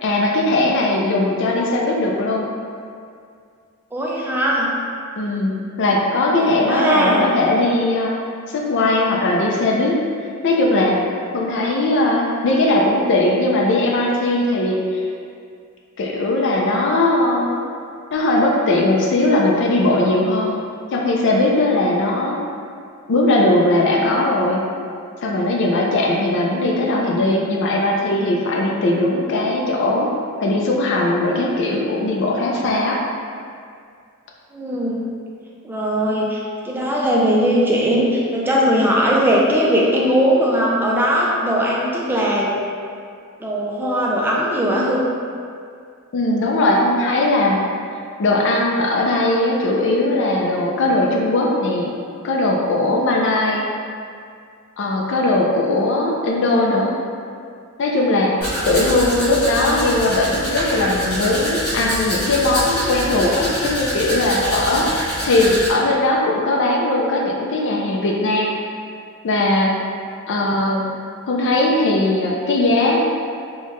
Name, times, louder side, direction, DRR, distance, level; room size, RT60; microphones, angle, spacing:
voice 1, 0.0-2.5 5.2-8.2 8.5-9.9 10.4-10.9 11.3-15.1 16.0-17.6 18.1-20.6 20.9-22.4 23.1-24.6 25.2-30.1 30.4-33.0 46.1-47.6 48.2-51.9 52.2-53.6 54.8-56.9 57.8-68.5 69.2-69.7 70.3-70.8 71.3-73.0, left 2 dB, 55° left, -2 dB, 0.4 m, -19 dB
voice 2, 3.9-4.7 6.4-7.2 34.5-35.1 35.6-36.4 36.6-42.5 43.4-45.1, equal, 10° right, -4 dB, 0.4 m, -19 dB
Domestic sounds home sounds, 58.4-65.7, equal, 75° left, 1.4 m, -25 dB
4.5 x 2.2 x 2.9 m, 2.3 s
head